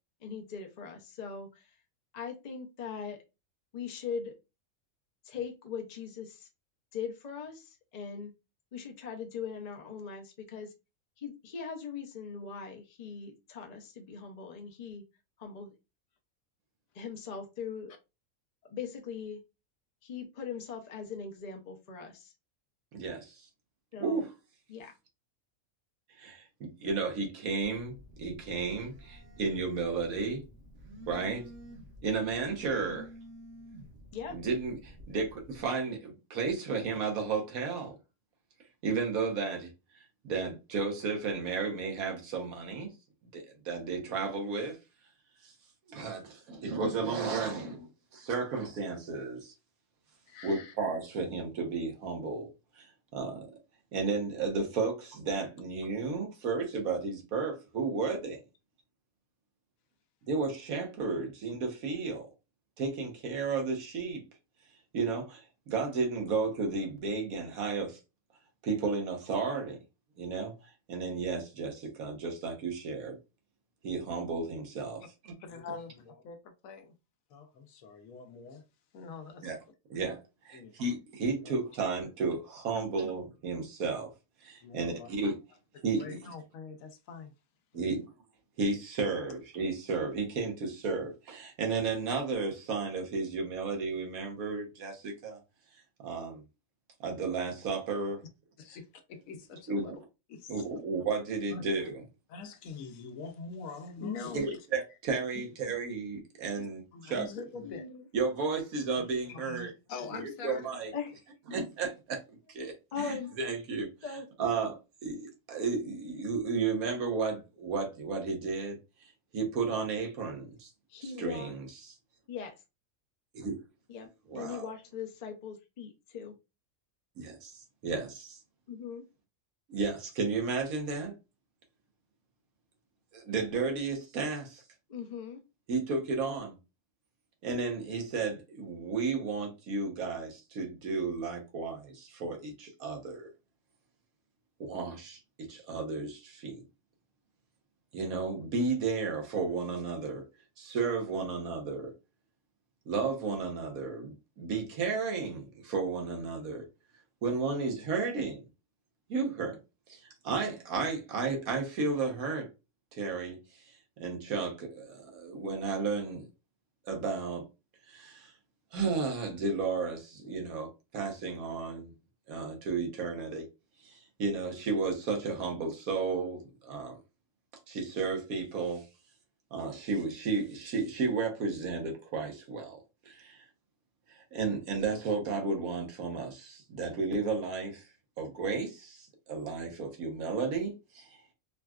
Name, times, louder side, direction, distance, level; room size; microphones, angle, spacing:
voice 1, 0.2-1.8 2.1-3.2 3.7-4.3 5.2-6.5 6.9-8.3 8.7-10.7 11.2-15.0 15.4-15.7 16.9-17.9 18.7-19.4 20.0-22.3 23.9-24.3 24.7-24.9 32.5-32.6 34.1-34.4 107.6-108.0 110.9-111.2 112.9-113.3 114.0-114.5 120.9-121.5 122.3-122.6 123.9-124.1 124.3-126.4 128.7-129.0 134.9-135.4, left 6 dB, 50° left, 0.4 m, -40 dB
voice 2, 22.9-23.5 24.0-24.3 26.2-30.4 31.1-31.5 32.0-33.1 34.3-38.0 38.8-39.7 40.2-42.9 43.3-44.8 45.4-45.5 45.9-49.5 50.4-52.5 52.8-52.9 53.1-53.5 53.9-58.4 60.3-62.3 62.8-64.2 64.9-68.0 68.6-69.8 70.2-70.5 70.9-73.2 73.8-75.0 79.4-79.6 79.9-80.2 80.4-84.1 84.4-85.4 85.8-86.0 87.7-88.0 88.6-95.4 96.0-96.4 97.0-98.2 99.7-100.0 100.5-102.0 104.3-107.3 108.1-109.7 110.1-110.9 111.5-112.2 112.5-112.7 113.0-113.9 114.4-114.8 115.0-120.7 121.2-121.9 123.3-123.6 124.3-124.7 127.2-128.4 129.7-131.1 133.1-134.6 135.7-136.6 137.4-143.3 144.6-146.6 147.9-150.3 150.6-151.9 152.9-156.7 157.2-158.4 159.1-159.6 159.9-162.5 162.9-163.6 164.0-166.3 166.9-167.5 167.9-168.3 168.7-171.9 172.3-173.5 173.8-177.0 177.7-178.9 179.5-182.8 183.1-183.4 184.1-187.9 188.2-191.1, right 4 dB, 85° right, 1.3 m, -33 dB
Telephone, 27.6-35.7, equal, 65° right, 1.1 m, -51 dB
voice 3, 50.3-50.7 75.4-76.4 76.6-76.9 77.3-78.6 78.9-79.6 80.5-80.7 81.4-81.5 82.7-82.8 84.6-85.1 85.7-87.3 87.7-88.0 98.6-100.0 100.3-100.8 101.5-101.6 102.3-104.6 106.6-106.7 106.9-107.9 108.9-110.6, left 4 dB, 75° left, 1.0 m, -44 dB
3.8 x 2.3 x 2.3 m
omnidirectional pair, 1.5 m